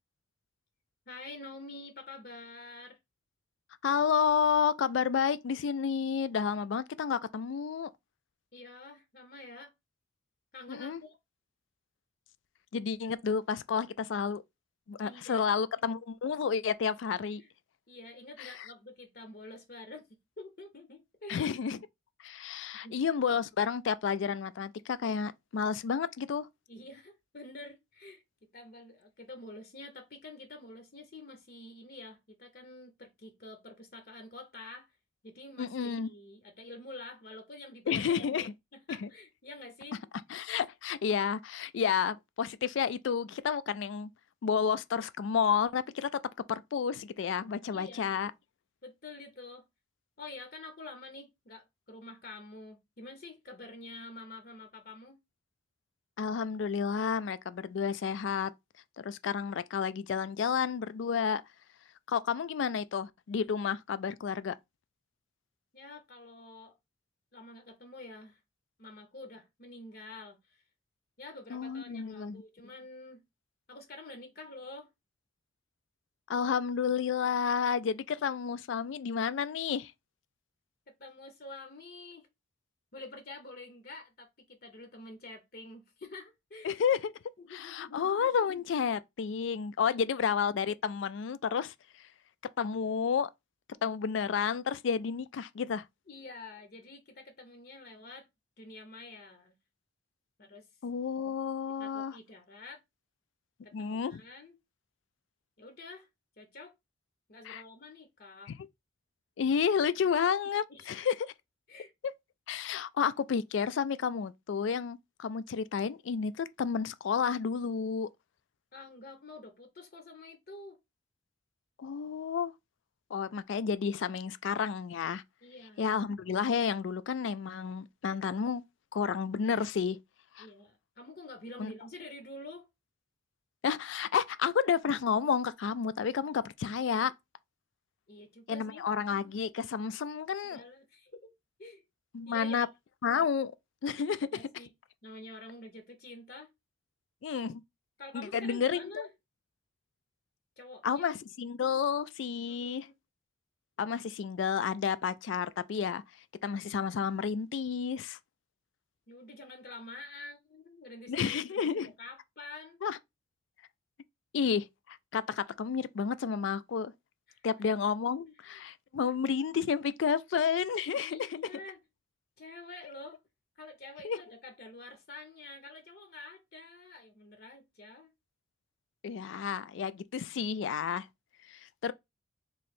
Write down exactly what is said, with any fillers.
Hai Naomi, apa kabar? Halo, kabar baik di sini. Udah lama banget kita nggak ketemu. Iya, lama ya. Kangen aku. Mm-mm. Jadi inget dulu pas sekolah kita selalu eh, Iya, selalu ketemu mulu ya tiap hari. iya. Ingat nggak waktu kita bolos bareng? Iya, bolos bareng tiap pelajaran matematika kayak males banget gitu. Iya, bener. Kita bal- kita bolosnya, tapi kan kita bolosnya sih masih ini ya. Kita kan pergi ke perpustakaan kota, jadi masih Mm-mm. ada ilmu lah, walaupun yang dibawa buku. Ya nggak sih? Iya, ya positifnya itu kita bukan yang bolos terus ke mall, tapi kita tetap ke perpus gitu ya, Iya, baca-baca. betul itu. Oh ya, kan aku lama nih nggak ke rumah kamu. Gimana sih kabarnya mama sama papamu? Alhamdulillah mereka berdua sehat. Terus sekarang mereka lagi jalan-jalan berdua. Kalau kamu gimana itu di rumah kabar keluarga? Ya, kalau lama nggak ketemu ya, mamaku udah meninggal. Ya, beberapa Oh, tahun yang lalu. alhamdulillah. Cuman aku sekarang udah nikah loh. Alhamdulillah. Jadi ketemu suami di mana nih? Ketemu suami, boleh percaya boleh enggak, tapi kita dulu temen chatting. Oh, temen chatting. Oh, jadi berawal dari temen, terus ketemu, ketemu beneran, terus jadi nikah gitu. Iya, jadi kita ketemunya lewat dunia maya. Terus kita hobi Oh, darat, hmm. ketemuan, ya udah, cocok. Nggak seberapa lama nikah. Ih, lucu banget. Oh, aku pikir suami kamu tuh yang kamu ceritain ini tuh temen sekolah dulu. Ah, enggak, aku mah udah putus kok sama itu. Oh, oh makanya jadi sama yang sekarang ya. Iya, Ya, alhamdulillah ya yang dulu kan emang mantanmu kurang bener sih. iya. Kamu kok nggak bilang-bilang Untuk, sih dari dulu? eh, aku udah pernah ngomong ke kamu, tapi kamu gak percaya. Iya Ya juga sih. namanya orang lagi kesemsem kan Iyalah. Iya, iya. mana mau. Iya sih. Namanya orang udah jatuh cinta. Hmm, Kalau kamu nggak sekarang dengerin gimana? tuh. Aku Cowoknya? masih single sih. Hmm, Aku masih single, ada pacar, tapi ya kita masih sama-sama merintis. ya udah jangan kelamaan. Ngerintis-ngerintis mau kapan? Ih, kata-kata kamu mirip banget sama mama aku. Tiap dia ngomong, mau merintis sampai kapan? Iya, cewek loh. Kalau cewek itu ada kadaluarsanya. Kalau cowok nggak ada. Ya bener aja. Ya, ya gitu sih ya.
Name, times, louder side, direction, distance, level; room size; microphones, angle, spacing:
voice 1, 1.1-3.0 8.5-9.7 10.5-11.2 15.0-15.5 17.4-17.5 17.9-20.1 20.4-21.5 22.7-23.0 26.7-34.9 35.2-40.0 47.7-48.4 48.8-49.7 50.2-55.2 65.7-66.7 67.3-68.4 68.8-70.6 71.2-73.2 73.7-74.9 80.9-82.3 82.9-86.8 87.4-88.1 89.9-90.2 96.1-98.3 98.6-99.5 100.4-100.7 101.8-102.8 103.6-104.6 105.6-106.1 106.4-106.7 107.3-108.5 110.0-110.2 110.7-111.0 111.7-111.9 118.7-120.8 125.4-126.0 130.4-132.7 138.1-138.8 140.5-141.3 141.6-141.8 142.3-142.7 144.3-144.7 145.0-146.5 148.0-149.1 150.6-151.2 152.5-153.0 159.1-162.8 167.3-167.4 168.5-168.6 170.9-171.8 172.4-173.2 173.6-178.1, left 2 dB, 50° left, 0.7 m, -48 dB
voice 2, 3.8-7.9 10.7-11.0 12.7-14.4 14.9-17.4 18.4-18.5 21.3-21.9 22.2-26.5 35.6-36.1 37.9-38.5 39.0-39.1 40.3-44.1 44.4-46.2 46.5-48.3 56.2-58.5 59.0-61.4 62.1-64.5 71.5-72.4 76.3-79.9 86.6-87.1 87.5-91.7 92.6-93.3 93.8-95.8 100.8-102.2 103.7-104.2 107.5-107.6 108.5-108.6 109.4-111.1 112.5-118.1 121.8-122.5 123.1-125.2 125.8-128.6 128.9-130.0 130.4-130.5 131.6-131.7 133.6-137.1 138.5-140.6 142.1-142.7 143.0-143.5 143.8-144.3 147.2-147.6 148.1-149.1 150.8-152.9 153.8-156.0 156.4-158.2 161.1-161.9 162.8-163.0 164.3-166.9 167.4-171.2 174.0-174.2 179.0-181.1 181.5-181.9, left 7 dB, 70° left, 0.3 m, -31 dB
3.1 x 2.7 x 4.1 m
head